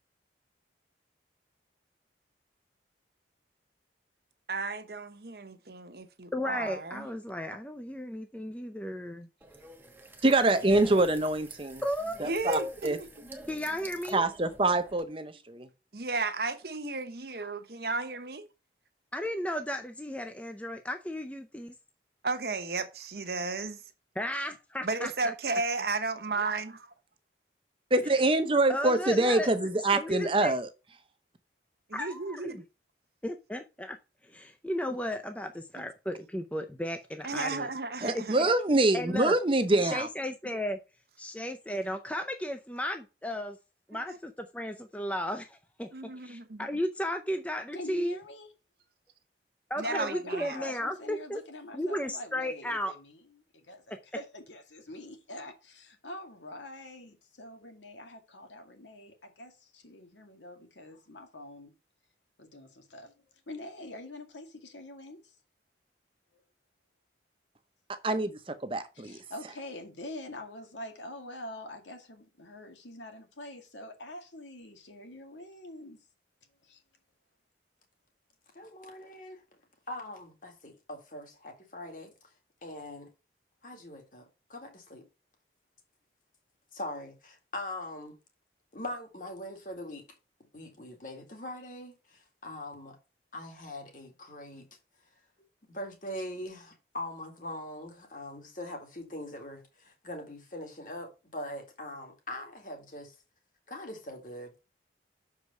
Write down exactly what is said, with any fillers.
I don't hear anything if you right. are. I was like, I don't hear anything either. She got an Android anointing. The can y'all hear me? Pastor Fivefold Ministry. Yeah, I can hear you. Can y'all hear me? I didn't know Doctor T had an Android. I can hear you, Thies. Okay, yep, she does. But it's okay. I don't mind. It's the Android oh, for look, today because it's acting up. You know what? I'm about to start putting people back in the audience. Move me, and look, move me down. Shay Shay said, Shay said, don't come against my uh my sister friend, sister-in-law. Are you talking, Doctor T? Can you hear me? Okay, no, we can now. You went straight like, out. I guess, I guess it's me. All right. So Renee, I had called out Renee. I guess she didn't hear me though because my phone was doing some stuff. Renee, are you in a place you can share your wins? I need to circle back, please. Okay, and then I was like, oh well, I guess her her she's not in a place. So Ashley, share your wins. Good morning. Um, let's see. Oh, first, happy Friday. And how'd you wake up? Go back to sleep. Sorry. Um, my my win for the week. We we've made it to Friday. Um, I had a great birthday all month long. Um, still have a few things that we're gonna be finishing up, but um, I have just God is so good.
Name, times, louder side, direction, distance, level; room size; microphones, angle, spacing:
voice 1, 4.5-7.1 12.2-13.0 15.9-18.5 22.2-23.8 24.8-26.7 31.9-32.6 37.2-38.3 44.1-44.2 45.9-46.7 49.8-50.6, right 3 dB, 55° right, 1.0 m, -34 dB
voice 2, 6.3-9.3 11.8-12.2 12.5-12.7 13.5-14.2 19.1-21.7 24.2-25.3 28.7-29.5 29.9-30.5 31.9-32.6 33.2-34.0 34.2-37.7 38.1-38.5 38.9-39.4 39.8-40.8 41.2-43.6 43.9-45.9 46.2-48.2 49.7-51.4 51.7-52.9, left 1 dB, 5° left, 0.5 m, -34 dB
sound 1, 9.4-15.0, right 2 dB, 10° right, 1.1 m, -48 dB
voice 3, 10.2-11.8 12.2-13.0 14.1-15.7 27.9-30.7 38.0-40.1 67.9-69.2, right 2 dB, 30° right, 0.7 m, -25 dB
voice 4, 47.7-48.5 49.8-53.2 53.5-61.7 62.4-63.1 63.5-65.3 66.3-66.4 69.1-76.0 76.6-76.8, left 1 dB, 85° left, 2.1 m, -44 dB
voice 5, 78.5-79.4 79.9-82.1 82.6-83.1 83.6-85.0 86.7-88.2 88.7-90.0 90.5-93.0 93.3-94.7 95.7-103.1 103.7-104.5, left 1 dB, 45° left, 2.1 m, -42 dB
6.6 x 4.8 x 5.3 m
head